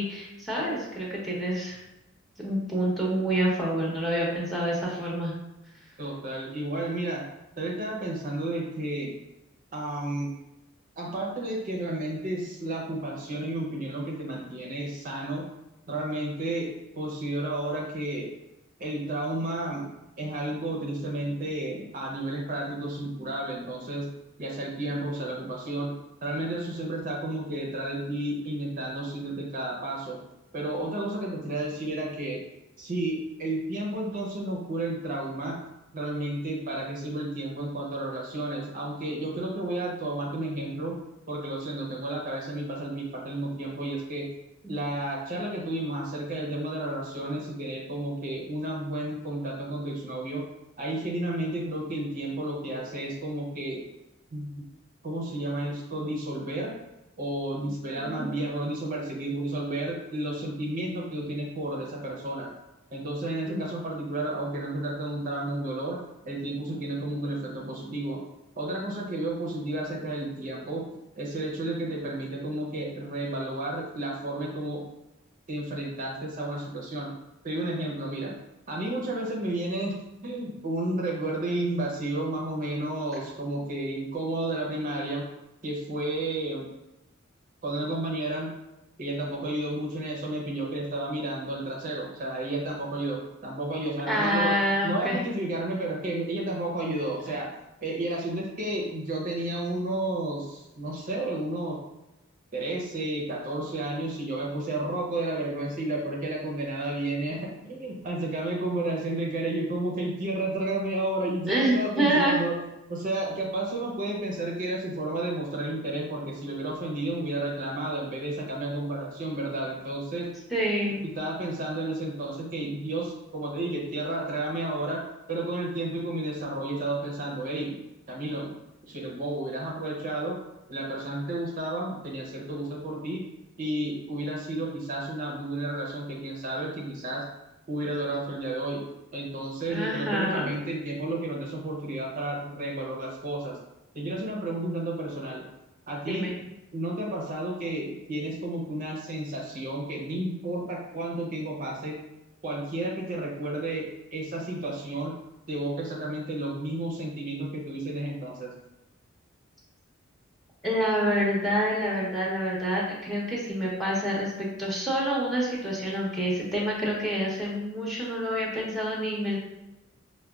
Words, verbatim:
¿Sabes? Creo que tienes un punto muy a favor, no lo había pensado de esa forma. Total, igual, mira, también estaba pensando de que, am, aparte de que realmente es la ocupación, en mi opinión, lo que te mantiene sano, realmente considero ahora que el trauma es algo tristemente a niveles prácticos incurable, entonces, ya sea el tiempo, sea la ocupación, realmente eso siempre está como que detrás de ti, intentando siguiente cada paso. Pero otra cosa que te quería decir era que si el tiempo entonces no cura el trauma, realmente para qué sirve el tiempo en cuanto a relaciones. Aunque yo creo que voy a tomarte un ejemplo, porque lo siento, tengo en la cabeza mi pasa mi parte al mismo tiempo, y es que la charla que tuvimos acerca del tema de las relaciones y querer como que un buen contacto con tu exnovio, ahí genuinamente creo que el tiempo lo que hace es como que, ¿cómo se llama esto? Disolver o dispelar más bien, o no disolver, sino disolver los sentimientos que tú tienes por esa persona. Entonces, en este caso particular, aunque no se trata de un trauma, un dolor, el tiempo se tiene como un efecto positivo. Otra cosa que veo positiva acerca del tiempo es el hecho de que te permite como que reevaluar la forma en cómo te enfrentaste a una situación. Te doy un ejemplo, mira, a mí muchas veces me viene un recuerdo invasivo más o menos como que incómodo de la primaria, que fue con una compañera que ella tampoco ayudó mucho en eso, me pilló que le estaba mirando el trasero. O sea, ella tampoco ayudó, tampoco ayudó. O sea, no, quiero- Ah, no voy a ok. justificarme, pero es que ella tampoco ayudó. O sea, eh, y el asunto es que yo tenía unos, no sé, unos trece catorce años y yo me puse rojo de la vergüenza y la porque la condenada viene a sacarme como una de cara y yo como que tierra, trágame ahora y yo estaba pensando. O sea, capaz uno puede pensar que era su forma de mostrar interés, porque si lo hubiera ofendido me hubiera reclamado en vez de sacarme a comparación, ¿verdad? Entonces, Sí, y estaba pensando en ese entonces que Dios, como te dije, tierra, trágame ahora, pero con el tiempo y con mi desarrollo he estado pensando, hey, Camilo, si eres bobo, hubieras aprovechado, la persona que te gustaba, tenía cierto gusto por ti, y hubiera sido quizás una buena relación que quién sabe, que quizás hubiera durado hasta el día de hoy. Entonces, yo creo que ajá. únicamente el tiempo es lo que nos da esa oportunidad para reevaluar las cosas. Te quiero hacer una pregunta un tanto personal. ¿A Dime. ti no te ha pasado que tienes como que una sensación que no importa cuánto tiempo pase, cualquiera que te recuerde esa situación te evoca exactamente los mismos sentimientos que tuviste en ese entonces? La verdad, la verdad, la verdad, creo que sí me pasa respecto solo a una situación, aunque ese tema creo que hace mucho no lo había pensado ni me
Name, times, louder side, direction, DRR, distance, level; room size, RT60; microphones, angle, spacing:
voice 1, 0.0-1.8 2.4-5.3 58.0-58.3 63.5-63.6 94.1-95.2 111.5-112.4 120.5-121.0 139.7-140.5 146.1-146.3 160.6-169.4, right 1 dB, ahead, -4 dB, 0.7 m, -27 dB
voice 2, 6.0-7.2 7.6-9.1 9.7-10.3 11.0-15.5 15.9-18.3 18.8-19.9 20.2-24.1 24.4-25.9 26.2-30.2 30.5-32.4 32.8-35.6 35.9-41.0 41.3-44.3 44.7-50.4 50.8-53.8 54.3-54.5 55.0-56.7 57.2-62.5 62.9-66.0 66.2-68.2 68.6-70.9 71.2-74.9 75.5-77.1 77.4-78.4 78.7-85.3 85.6-86.7 87.6-88.5 89.0-97.5 97.8-101.8 102.5-112.5 112.9-120.3 121.2-125.0 125.3-127.8 128.1-128.5 128.9-130.4 130.7-133.2 133.6-137.2 137.7-138.8 139.1-143.6 143.9-145.4 145.9-146.4 146.7-152.0 152.4-155.2 155.5-158.5, right 1 dB, 40° right, -2 dB, 0.6 m, -32 dB
4.7 x 2.2 x 2.3 m, 0.94 s
head